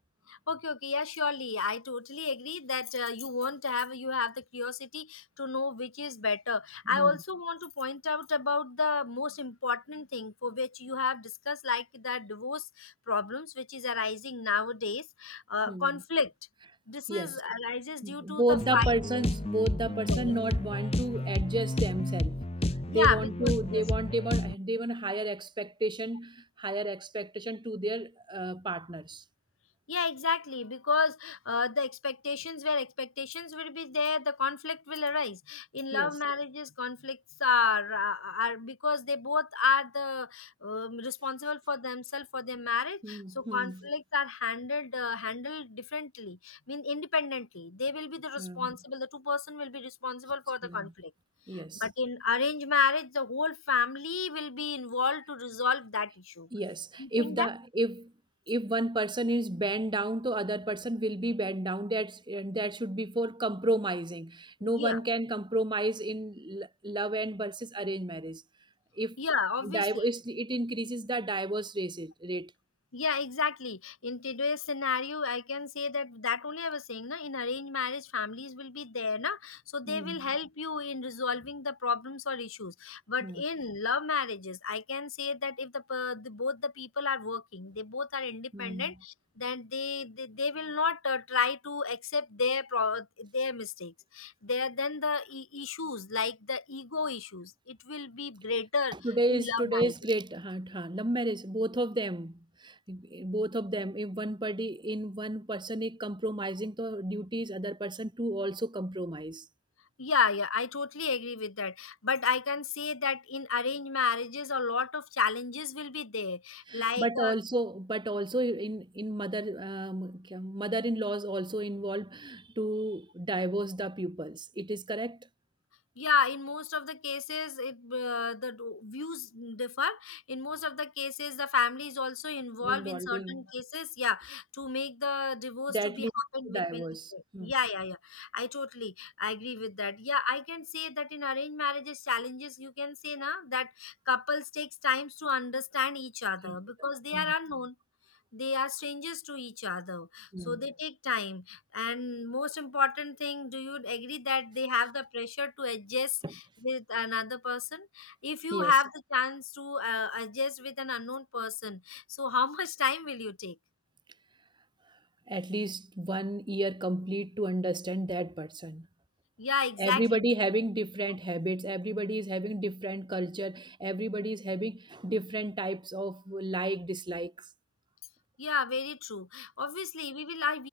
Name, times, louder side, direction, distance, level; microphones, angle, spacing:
voice 1, 0.3-16.3 16.9-19.2 20.1-20.4 22.9-23.8 29.9-51.1 51.5-56.5 57.0-57.5 64.6-65.0 69.2-70.0 72.9-99.0 99.3-99.9 110.0-117.3 126.0-136.8 137.1-147.7 148.3-163.6 169.4-170.2 171.0-171.1 178.4-180.7, left 5 dB, 85° left, 1.8 m, -32 dB
voice 2, 17.1-17.4 18.0-22.4 22.9-29.2 35.9-36.1 43.0-43.8 48.4-48.7 50.6-50.9 51.5-51.8 56.5-58.1 58.5-68.4 69.0-69.2 69.6-72.5 79.9-80.2 83.2-83.4 88.5-88.9 99.0-109.5 116.7-125.2 132.6-133.4 135.7-136.1 136.5-137.5 146.4-146.6 147.1-147.3 150.3-150.6 158.5-158.7 165.3-168.9 169.8-177.5, right 1 dB, 25° right, 2.0 m, -32 dB
sound 1, 18.5-24.5, left 1 dB, 30° left, 1.2 m, -31 dB
head